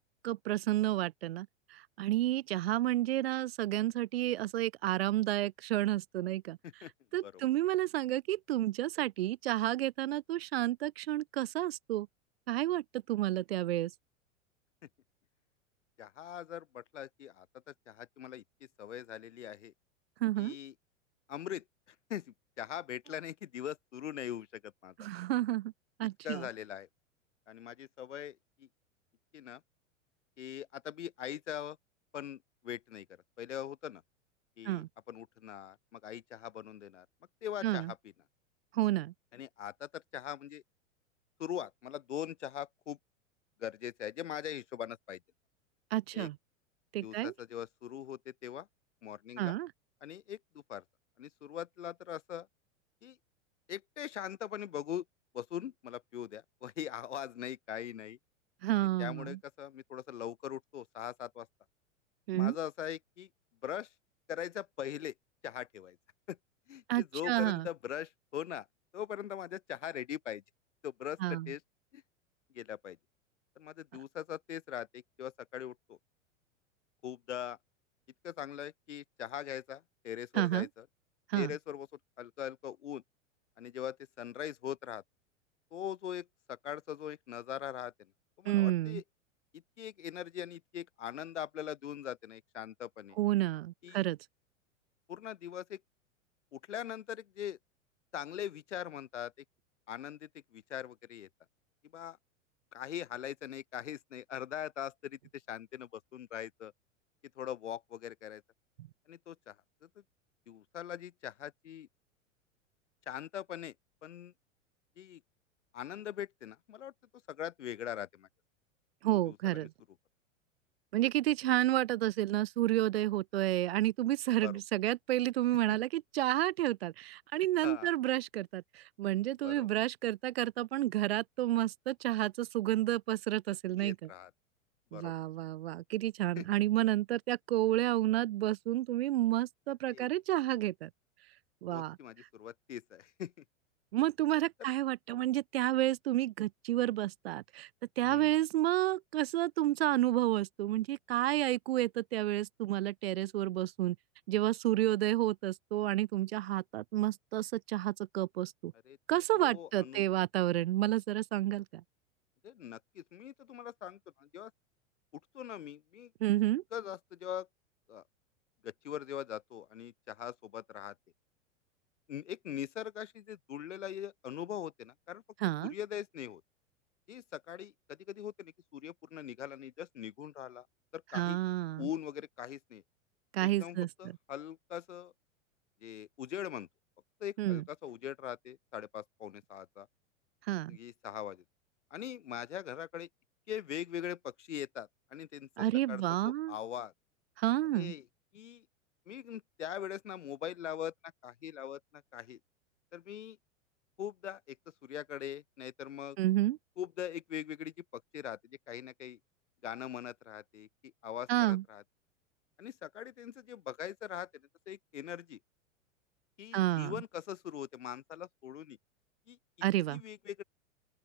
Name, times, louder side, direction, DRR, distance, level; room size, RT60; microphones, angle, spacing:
voice 1, 0.2-6.6 7.1-12.1 12.5-13.9 20.2-20.6 25.0-25.7 26.0-26.5 34.7-34.9 37.6-37.9 38.7-39.1 45.9-46.4 46.9-47.3 49.4-49.7 58.6-59.4 62.3-62.6 66.9-67.7 71.2-71.5 80.3-80.7 81.3-81.6 88.5-89.0 93.2-94.2 108.8-108.9 119.0-119.7 120.9-134.1 134.9-140.9 141.6-142.0 143.9-147.7 148.0-154.0 154.3-158.7 159.1-161.8 166.2-166.6 175.4-175.7 181.1-181.9 183.3-184.2 187.4-187.6 190.5-190.8 195.6-196.6 197.4-197.9 206.2-206.6 211.3-211.6 216.5-217.0 219.6-220.0, right 15 dB, 50° right, 0.5 m, -31 dB
voice 2, 16.0-18.4 18.8-19.7 20.4-20.7 21.3-21.6 22.1-24.9 26.2-26.9 27.5-28.7 29.3-29.6 30.4-31.8 32.1-32.4 32.6-33.1 33.4-34.0 34.6-37.1 37.4-38.0 39.3-40.6 41.4-43.0 43.6-45.2 46.1-46.3 47.0-48.7 49.0-49.5 50.0-50.4 50.7-50.8 51.2-52.5 53.0-53.2 53.7-55.0 55.3-58.2 58.8-61.5 62.3-63.3 63.6-63.9 64.3-65.1 65.4-66.0 66.3-66.4 66.7-68.7 68.9-70.4 70.8-71.6 71.9-72.0 72.5-73.0 73.6-76.0 77.0-77.6 78.2-80.8 81.3-81.9 82.2-83.0 83.6-85.0 85.7-87.9 88.4-89.0 89.8-93.2 93.8-94.0 95.1-95.8 96.5-97.6 98.1-99.3 99.9-101.3 101.9-102.2 102.7-106.7 107.4-108.4 109.1-109.5 110.5-111.9 113.1-113.7 114.0-114.3 115.0-115.2 115.7-116.9 117.3-118.3 119.1-119.6 124.4-124.5 127.6-127.9 129.4-129.7 133.8-134.3 134.9-135.1 136.4-136.5 139.9-140.1 141.7-143.3 148.1-148.3 158.9-159.0 159.3-160.0 162.4-164.5 165.3-166.1 166.7-167.5 167.9-168.0 168.6-170.9 172.1-175.2 175.6-176.4 177.1-180.7 180.9-181.4 181.8-182.8 183.4-185.1 185.8-186.7 187.2-189.9 190.7-191.4 191.9-193.1 193.5-195.5 195.9-196.9 197.7-198.0 198.3-198.6 199.1-202.4 202.9-203.4 204.0-204.6 204.8-206.2 206.8-208.4 208.7-209.2 209.6-211.8 212.6-214.3 214.7-215.4 216.4-218.8 219.3-219.4 219.9-220.4, left 10 dB, 65° left, 1.2 m, -41 dB
open air
figure-of-eight pair, 95°, 39 cm